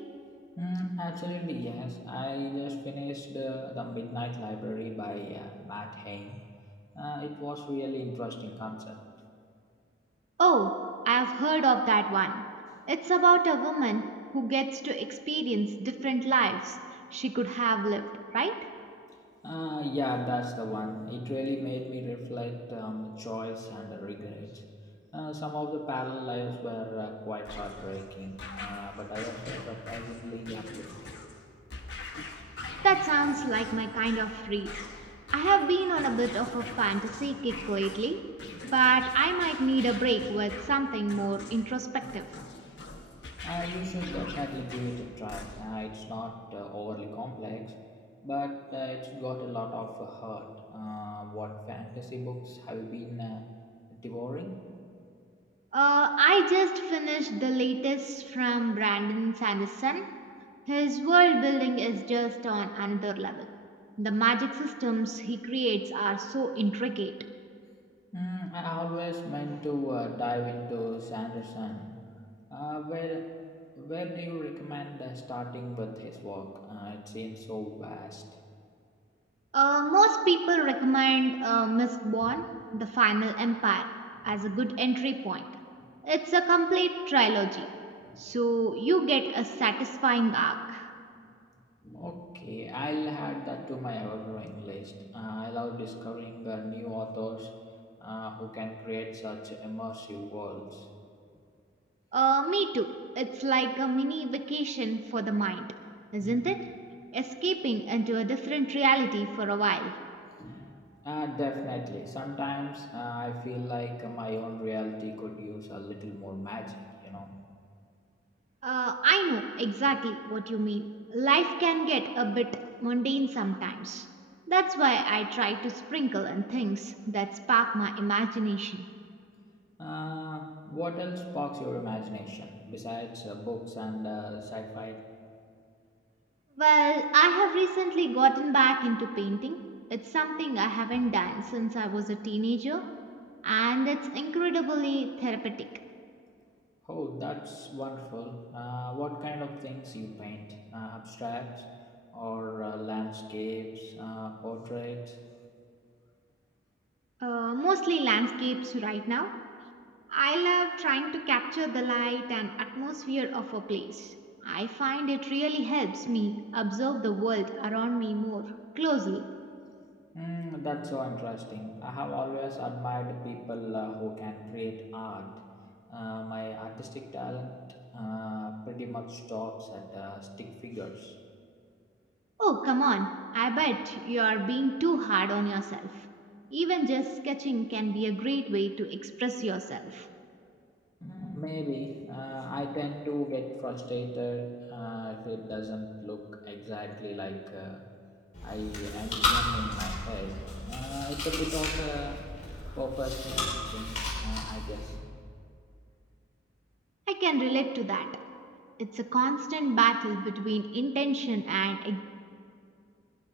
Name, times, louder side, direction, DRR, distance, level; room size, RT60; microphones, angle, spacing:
voice 1, 0.6-6.4 6.9-9.0 12.7-12.8 19.4-24.6 25.1-31.1 37.6-37.7 43.4-47.8 48.2-53.5 53.9-54.7 68.1-72.0 72.5-73.4 73.8-78.3 82.2-82.3 84.2-84.4 88.1-88.2 91.8-97.6 98.0-100.9 106.2-106.5 110.4-117.4 129.8-135.1 140.9-141.0 146.8-151.8 152.1-155.2 170.1-175.5 175.9-177.6 177.9-181.2 191.0-197.9 198.4-202.3 202.7-205.0, left 1 dB, 20° left, 4 dB, 1.1 m, -37 dB
voice 2, 10.4-10.7 11.1-12.4 12.9-14.0 14.3-16.8 17.1-18.0 18.3-18.5 32.8-34.7 35.3-38.2 38.7-41.9 42.1-42.3 55.7-60.1 60.7-63.5 64.0-67.1 79.5-82.5 82.7-83.9 84.2-85.4 86.0-87.7 88.2-90.9 102.1-102.9 103.2-105.7 106.1-106.5 107.1-109.9 118.6-122.5 122.8-124.1 124.5-128.9 136.6-139.6 139.9-142.8 143.4-145.5 157.2-159.3 160.1-164.1 164.4-168.4 168.8-169.2 182.4-183.1 183.3-185.8 186.5-190.1 207.2-208.1 208.9-212.0, right 4 dB, 40° right, 8 dB, 0.5 m, -27 dB
sound 1, 27.4-45.8, left 3 dB, 85° left, 1.4 m, -43 dB
Chewing mastication, 198.3-205.0, left 2 dB, 45° left, 4.9 m, -34 dB
22.0 x 21.0 x 2.8 m, 2.4 s
head